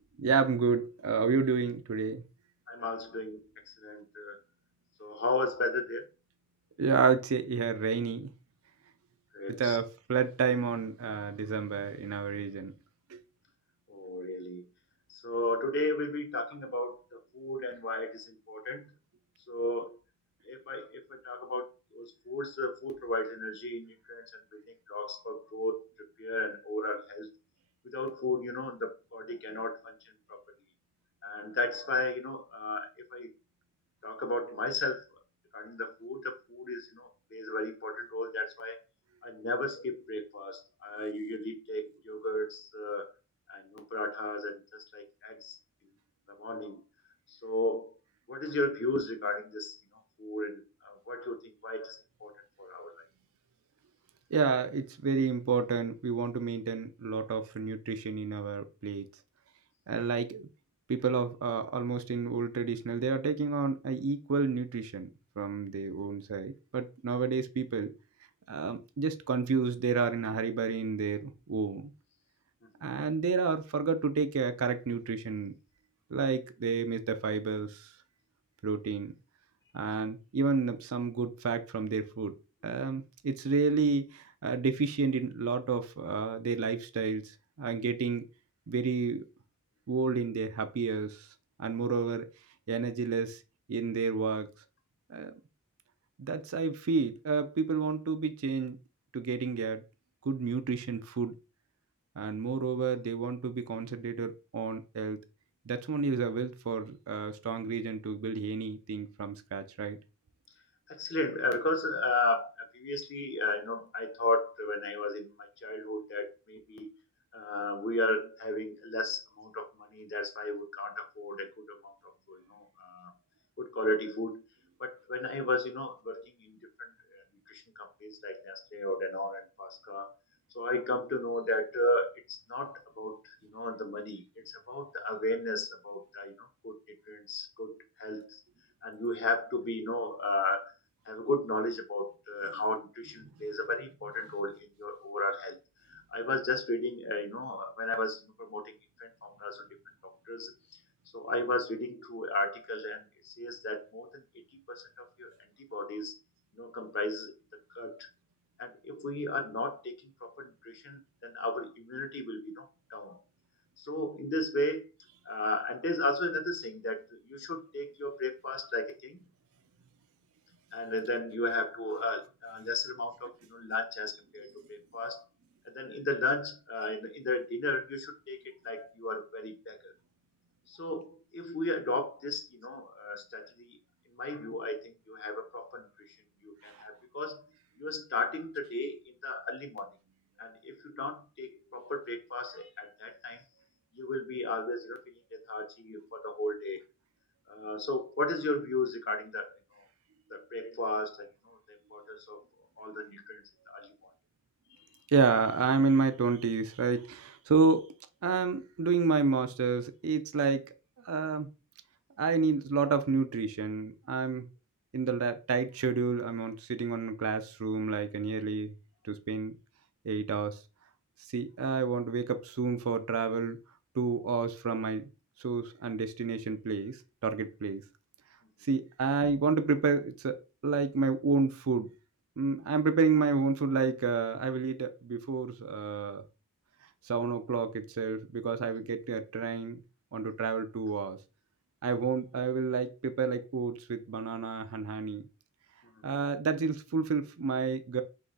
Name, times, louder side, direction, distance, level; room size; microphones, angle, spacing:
voice 1, 0.2-2.2 6.8-8.3 9.6-12.7 13.1-13.2 54.3-59.0 59.9-60.5 60.9-65.1 65.4-67.9 68.5-71.9 72.8-75.5 76.1-77.7 78.6-79.1 79.7-82.3 82.6-87.3 87.6-88.2 88.7-89.2 89.9-91.2 91.6-92.3 92.7-93.4 93.7-94.5 95.1-95.3 96.2-98.8 99.1-99.8 100.3-101.3 102.2-105.2 105.7-110.0 205.1-207.9 208.2-210.6 211.1-211.5 212.2-214.5 214.9-218.7 219.1-219.6 220.0-220.6 221.3-223.6 224.0-225.0 225.4-227.0 227.2-227.8 228.7-231.9 232.4-236.2 237.1-239.8 240.1-241.2 241.8-245.2 246.0-248.0, right 5 dB, 90° right, 0.5 m, -30 dB
voice 2, 2.7-3.4 3.8-4.4 5.0-6.0 9.3-9.8 13.9-14.6 15.1-18.9 19.5-20.0 20.4-24.6 24.9-25.9 26.2-27.3 27.8-30.0 30.3-30.4 31.2-33.3 34.0-35.0 35.5-38.8 39.2-43.1 43.5-45.6 46.4-46.8 47.4-47.9 48.3-49.8 50.2-52.3 52.6-53.0 110.9-116.9 117.3-121.9 122.3-123.1 123.6-124.4 124.8-130.1 130.5-134.2 134.7-136.8 137.1-138.4 138.8-140.7 141.1-145.6 145.9-149.7 150.0-150.5 151.1-154.2 154.5-155.3 155.6-156.1 156.5-157.3 157.7-158.1 158.6-163.2 163.8-164.8 165.3-169.2 170.7-175.2 175.6-179.9 180.7-183.8 184.1-185.9 186.4-187.5 187.8-189.9 190.4-193.4 193.9-195.0 195.3-196.8 197.5-199.8 200.3-202.4 202.8-204.1 245.8-246.0, left 2 dB, 55° left, 0.8 m, -35 dB
3.7 x 3.0 x 3.9 m
head